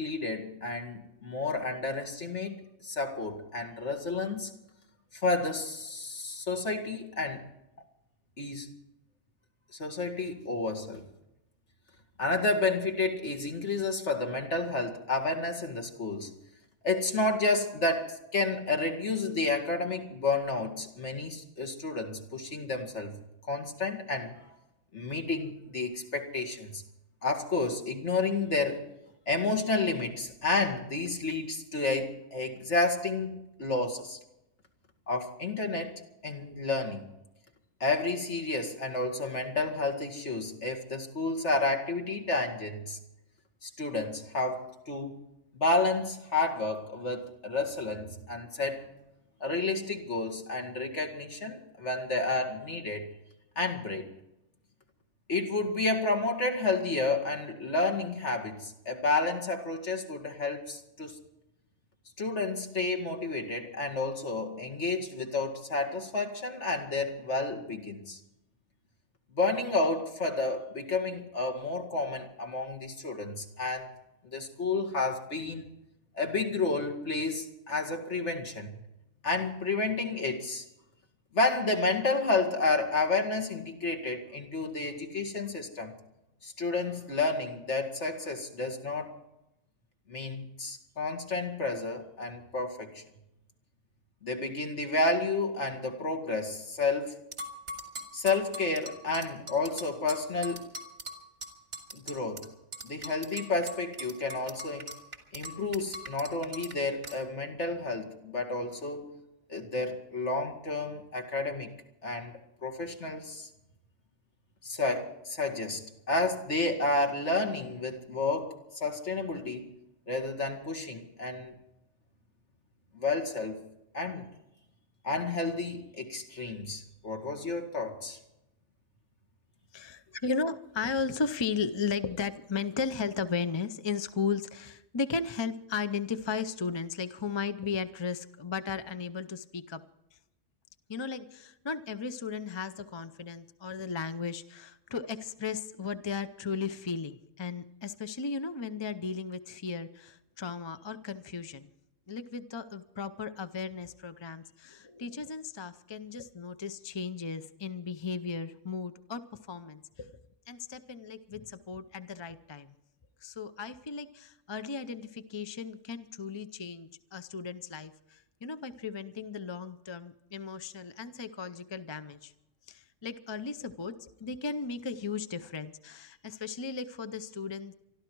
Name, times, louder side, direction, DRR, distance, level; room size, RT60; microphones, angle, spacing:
voice 1, 0.0-4.5 5.1-7.4 8.4-8.7 9.8-11.0 12.2-16.3 16.8-23.2 23.5-24.6 24.9-26.8 27.2-28.9 29.3-34.2 35.1-37.1 37.8-43.0 43.6-45.2 45.5-48.9 49.4-53.1 53.6-54.1 55.3-61.2 62.2-68.2 69.3-73.9 74.2-75.7 76.1-78.8 79.2-80.6 81.3-85.9 86.4-89.2 90.1-93.0 94.2-97.2 98.1-100.7 101.9-102.5 102.8-104.9 105.3-109.1 109.5-111.7 112.0-112.3 112.6-113.5 114.6-119.7 120.1-121.6 122.9-123.6 123.9-124.3 125.0-128.2, left 3 dB, 65° left, 3 dB, 2.4 m, -31 dB
sound 1, 97.3-102.5 102.7-106.7 107.0-107.2, right 1 dB, 70° right, 3.1 m, -41 dB
voice 2, 129.7-139.8 140.1-140.2 140.9-151.7 152.1-160.1 160.5-162.7 163.2-172.3 172.7-177.7, left 5 dB, 30° left, 11 dB, 0.6 m, -35 dB
24.0 x 13.0 x 4.6 m, 0.88 s
omnidirectional pair, 1.3 m